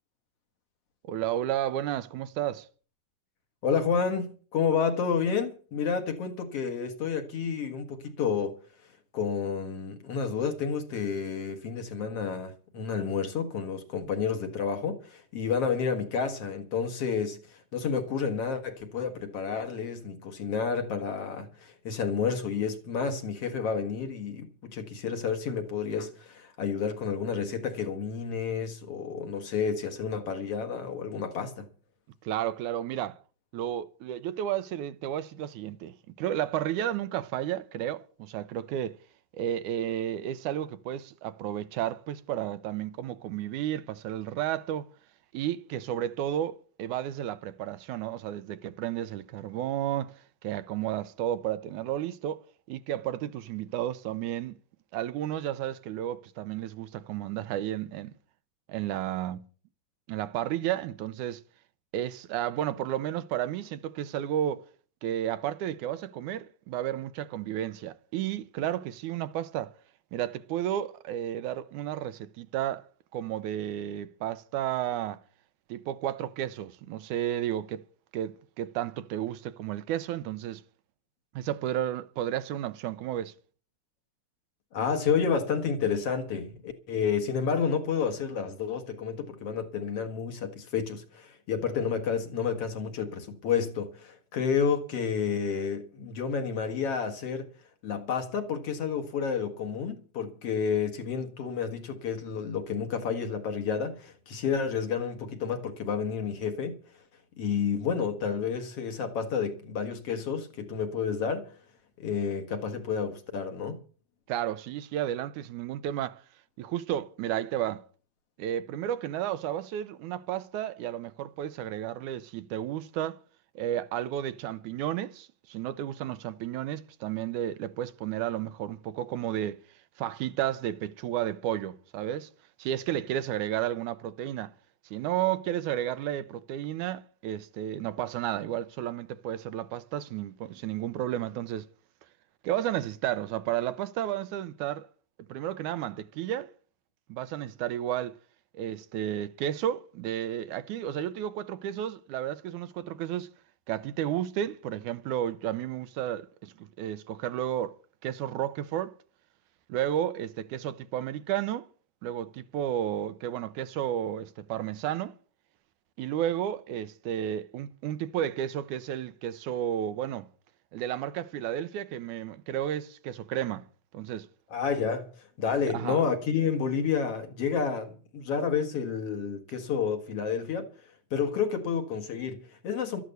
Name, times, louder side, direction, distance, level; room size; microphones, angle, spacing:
voice 1, 1.0-2.7 32.2-33.2 33.5-38.9 39.3-44.9 45.3-50.2 50.4-52.4 52.7-54.6 54.9-58.1 58.7-59.4 60.1-61.4 61.9-64.6 65.0-69.7 70.1-72.8 73.1-75.2 75.7-77.8 78.1-80.6 81.4-83.3 114.3-116.2 116.6-117.8 118.4-123.2 123.6-129.6 130.0-132.3 132.6-134.5 134.9-141.7 142.4-144.9 145.3-146.5 147.1-148.2 148.5-153.3 153.7-157.7 158.0-158.9 159.7-161.7 162.0-165.2 166.0-170.3 170.7-173.7 173.9-174.3 175.7-176.0, right 11 dB, 80° right, 2.2 m, -32 dB
voice 2, 3.6-8.6 9.1-31.7 84.7-97.5 97.8-106.8 107.4-111.5 112.0-113.8 174.5-175.1 175.4-180.7 181.1-183.0, left 6 dB, 55° left, 2.3 m, -30 dB
13.0 x 11.0 x 6.7 m
omnidirectional pair, 3.5 m